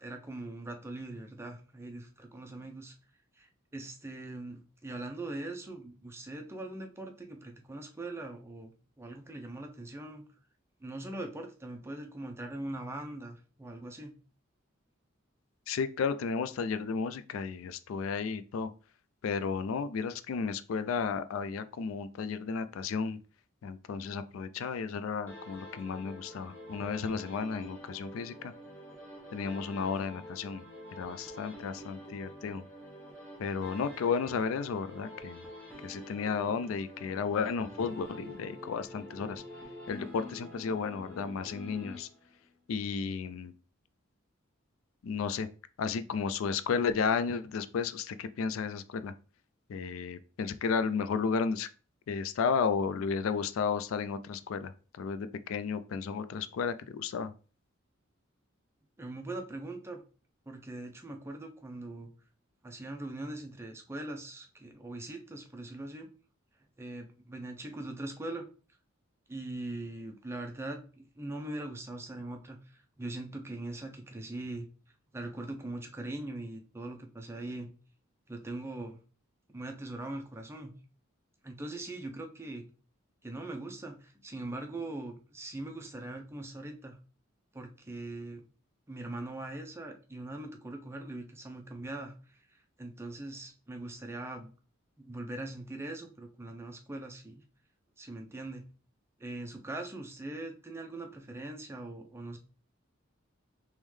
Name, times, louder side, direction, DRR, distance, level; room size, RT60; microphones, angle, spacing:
voice 1, 0.0-2.9 3.4-10.3 10.8-14.1 59.0-60.0 60.5-62.1 62.6-66.1 66.8-68.5 69.3-74.7 75.1-77.7 78.3-79.0 79.5-80.7 81.4-82.7 83.2-87.0 87.5-88.5 88.9-94.5 95.0-97.4 98.0-98.7 99.2-102.4, right 2 dB, 15° right, 4 dB, 0.5 m, -41 dB
voice 2, 15.7-18.7 19.2-23.2 23.6-28.5 29.3-30.6 30.9-32.6 33.4-35.5 35.8-39.4 39.9-42.1 42.7-43.5 45.0-45.5 45.8-49.1 49.7-51.7 52.1-57.3, left 5 dB, 85° left, 13 dB, 0.3 m, -33 dB
sound 1, 25.3-42.5, left 1 dB, 10° left, 1.0 m, -47 dB
3.6 x 3.1 x 3.2 m, 0.37 s
head